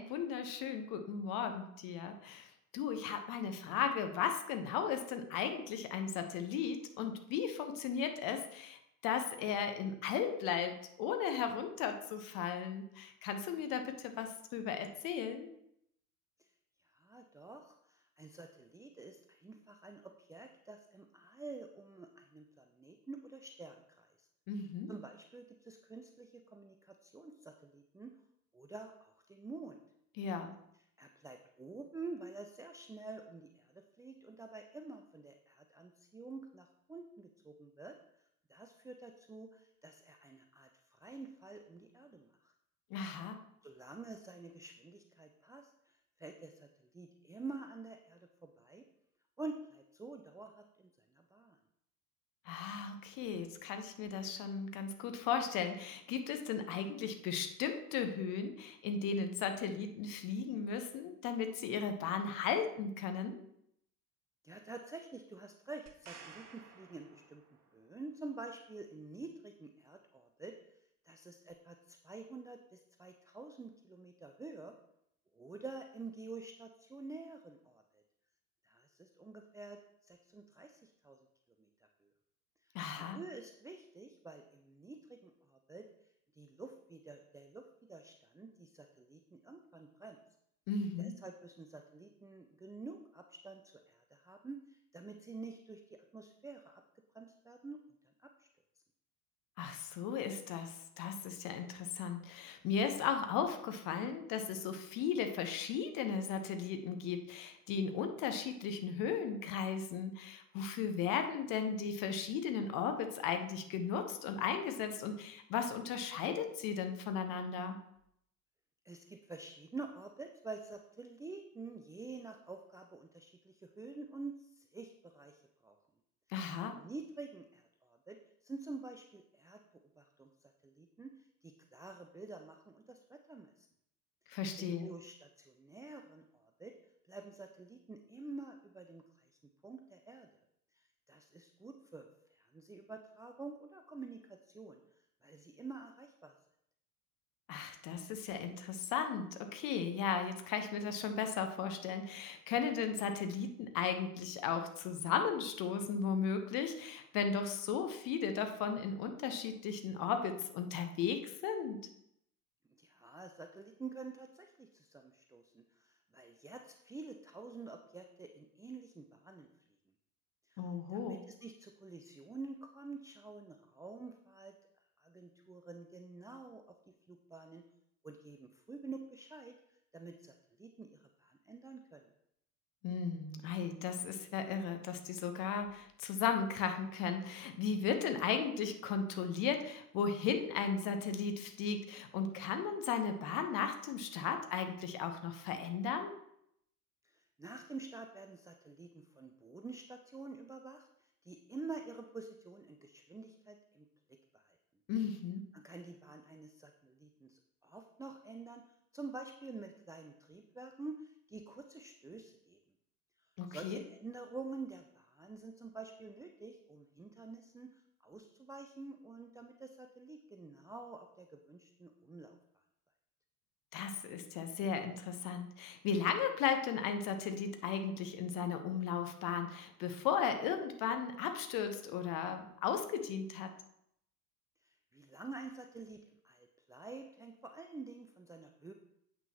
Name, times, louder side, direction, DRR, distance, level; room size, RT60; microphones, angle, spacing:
voice 1, 0.0-15.5 24.5-24.9 30.2-30.6 42.9-43.4 52.4-63.4 82.7-83.2 90.7-91.2 99.6-117.8 126.3-126.8 134.3-134.9 147.5-161.8 170.6-171.2 182.8-196.1 204.9-205.5 213.4-213.8 223.7-233.5, left 7 dB, 45° left, 6 dB, 1.3 m, -36 dB
voice 2, 16.8-24.3 24.9-28.1 28.5-29.8 31.0-38.0 38.5-42.5 43.6-46.7 46.9-48.8 49.4-51.6 64.4-67.4 67.7-70.6 71.0-74.7 75.3-78.0 78.6-79.8 80.1-81.2 81.6-82.1 82.6-85.9 86.3-90.2 91.0-96.8 97.1-97.8 98.2-98.5 118.8-125.8 126.7-128.2 128.4-129.6 130.0-133.7 134.6-136.7 137.1-139.3 139.6-140.3 140.7-144.8 145.2-146.3 162.7-169.5 170.5-174.6 175.0-177.6 178.0-182.1 197.0-204.6 205.5-212.6 213.5-222.4 234.6-238.7, right 3 dB, 5° right, 4 dB, 0.4 m, -49 dB
sound 1, 65.9-67.8 71.5-71.6, right 6 dB, 35° right, 1.7 m, -55 dB
9.1 x 8.2 x 3.0 m, 0.74 s
figure-of-eight pair, 75°, 46 cm